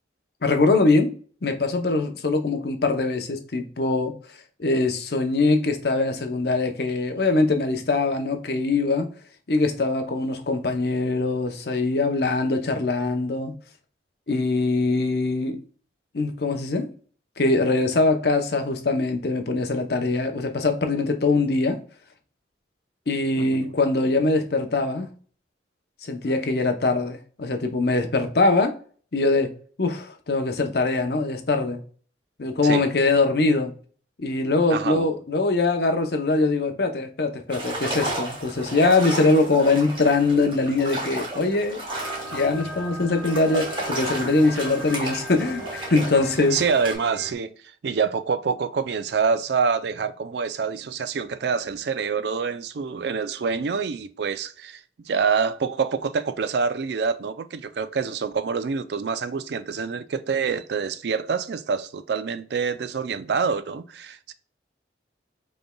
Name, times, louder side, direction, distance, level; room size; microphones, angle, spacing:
voice 1, 0.4-1.1 1.4-4.2 4.6-9.1 9.5-13.5 14.3-15.6 16.1-16.9 17.4-21.8 23.1-25.1 26.0-28.8 29.1-29.5 29.8-31.8 32.4-33.7 34.2-41.8 42.3-46.6, left 3 dB, 60° left, 0.7 m, -22 dB
voice 2, 23.4-23.7 32.6-32.9 34.7-35.1 46.5-47.5 47.8-64.3, right 5 dB, 65° right, 0.4 m, -26 dB
sound 1, 37.5-46.9, right 1 dB, 25° right, 1.3 m, -33 dB
sound 2, 41.9-47.4, equal, 5° right, 2.1 m, -38 dB
5.1 x 3.3 x 2.2 m
head